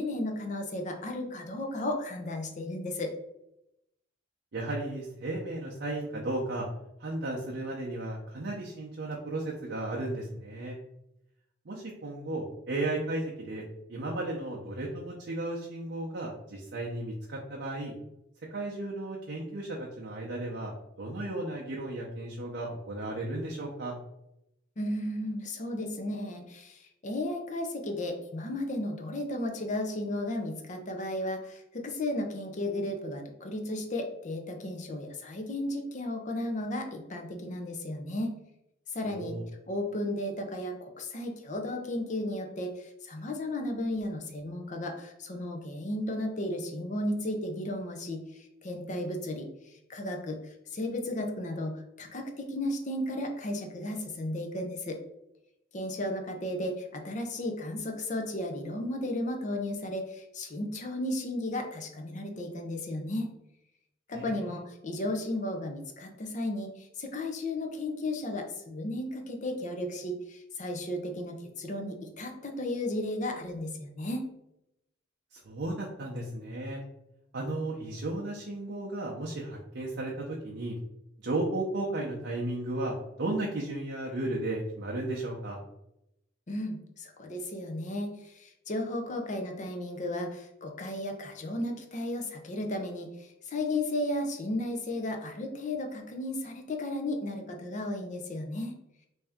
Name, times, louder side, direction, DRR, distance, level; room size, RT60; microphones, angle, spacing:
voice 1, 0.0-3.1 24.8-38.4 38.9-39.4 39.7-55.0 55.7-63.3 64.1-74.3 86.5-98.7, left 1 dB, 40° left, 4 dB, 0.5 m, -34 dB
voice 2, 4.5-6.7 7.0-10.8 11.7-13.6 13.9-17.9 18.5-24.0 39.1-39.4 64.1-64.5 75.3-76.8 77.3-80.8 81.2-85.6, right 2 dB, 60° right, -2 dB, 0.5 m, -34 dB
3.3 x 2.7 x 3.4 m, 0.84 s
head